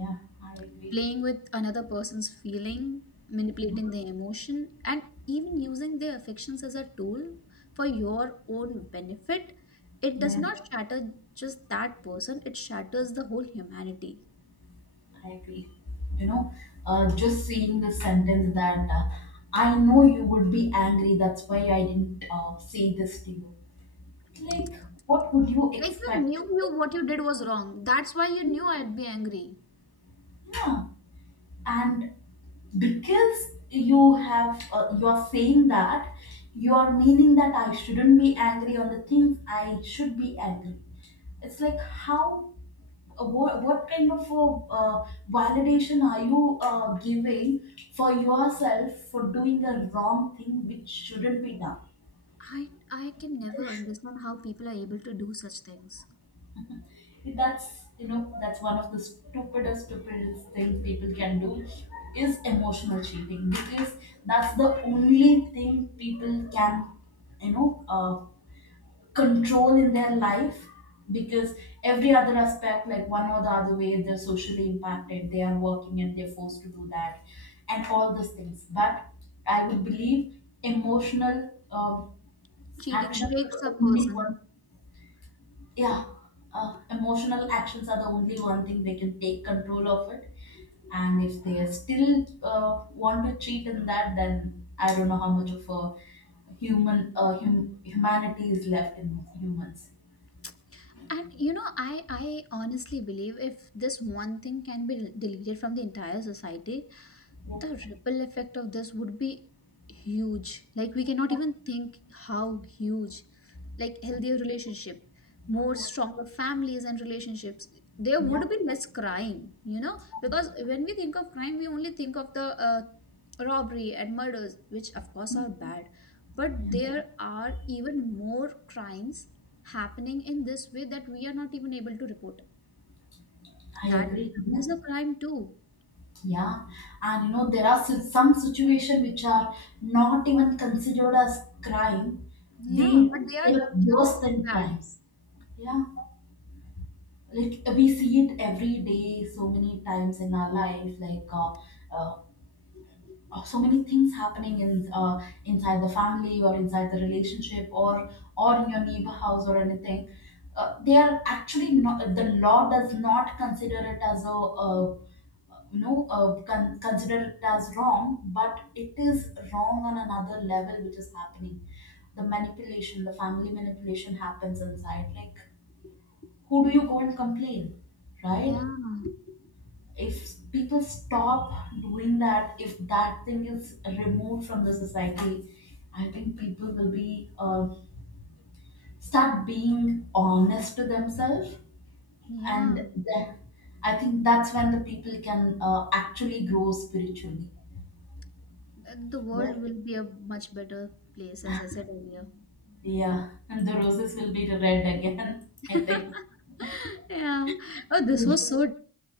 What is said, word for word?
Playing with another person's feeling, manipulating their emotion, and even using their affections as a tool for your own benefit, it does Yeah, not shatter just that person, it shatters the whole humanity. I agree. You know, uh, just seeing the sentence that uh, I know you would be angry, that's why I didn't uh, say this to you. Like, what would you Like you expect? knew you what you did was wrong. That's why you knew I'd be angry. Yeah. And because you have uh, you're saying that, you're meaning that I shouldn't be angry on the things I should be angry. It's like how uh, what, what kind of a, uh, validation are you uh, giving for yourself for doing a wrong thing which shouldn't be done? I I can never understand how people are able to do such things. That's, you know, that's one of the stupidest stupidest things people can do, is emotional cheating, because that's the only thing people can, you know, uh, control in their life. Because every other aspect, like one or the other way, they're socially impacted, they are working and they're forced to do that, and all these things. But I would believe emotional um, Cheating actions breaks are a the only person. one. Yeah, uh, emotional actions are the only one thing they can take control of it. And if they still uh, want to cheat in that, then I don't know how much of a human uh, hum- humanity is left in humans. And you know, I I honestly believe if this one thing can be deleted from the entire society, Yeah. the ripple effect of this would be huge. Like we cannot even think how huge. Like healthier relationship, more stronger families and relationships. There Yeah. would be less crime, you know, because when we think of crime, we only think of the uh, robbery and murders, which of course are bad. But there are even more crimes happening in this way that we are not even able to report. I That agree. is a crime too. Yeah, and you know, there are si- some situations which are not even considered as crime. Yeah, They but they are they're worse just than bad. crimes. Yeah, like we see it every day, so many times in our life. Like uh, uh, uh, so many things happening in uh, inside the family or inside the relationship, or or in your neighbor house or anything. Uh, they are actually not, the law does not consider it as a, a you know uh, con- consider it as wrong, but it is wrong on another level which is happening. The manipulation, the family manipulation happens inside. Like, who do you go and complain, right? Yeah. If people stop doing that, if that thing is removed from the society, I think people will be uh, start being honest to themselves. And Yeah. then I think that's when the people can uh, actually grow spiritually. The world Well, will be a much better place, as I said earlier. yeah, and the roses will be red again, I think. Yeah. Oh, this was so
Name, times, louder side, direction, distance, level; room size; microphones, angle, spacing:
voice 1, 0.0-0.9 3.7-3.8 10.2-10.4 15.2-15.7 16.2-23.5 24.3-24.7 25.1-26.2 28.4-28.6 30.5-30.9 31.6-32.1 32.7-40.8 41.4-42.5 43.2-51.8 53.5-53.8 56.6-56.8 57.2-57.7 58.0-66.9 67.4-68.3 69.1-70.8 71.1-79.1 79.5-80.3 80.6-82.1 82.9-84.3 85.8-86.2 86.5-90.6 90.9-96.2 96.6-99.8 101.0-101.1 107.5-107.6 118.2-118.4 125.3-125.4 126.6-126.8 133.7-134.7 136.2-142.2 142.7-143.1 143.4-144.8 145.6-145.9 147.3-152.2 153.3-164.9 165.5-175.4 176.5-177.7 178.2-178.6 180.0-187.8 189.1-191.6 192.4-193.4 193.8-197.5 199.3-199.5 201.5-201.8 202.8-205.4 205.7-206.0 206.6-206.7 208.1-208.3, left 2 dB, 55° left, 2.1 m, -26 dB
voice 2, 0.9-3.0 3.3-9.4 10.0-14.2 24.6-24.7 25.8-29.6 52.4-56.0 66.5-66.6 82.8-84.3 90.5-90.9 100.4-107.3 107.6-109.4 109.9-113.2 113.8-115.0 115.5-117.5 118.0-122.9 123.4-129.2 129.6-132.3 133.9-134.1 134.5-135.5 142.6-143.6 143.9-144.0 144.4-144.7 146.0-146.1 152.7-153.2 178.3-179.3 192.3-192.8 198.8-200.9 201.2-202.4 202.7-202.8 205.6-206.2 206.6-208.7, left 2 dB, 30° left, 2.3 m, -32 dB
26.0 x 12.5 x 2.6 m
cardioid pair, 45°, 45 cm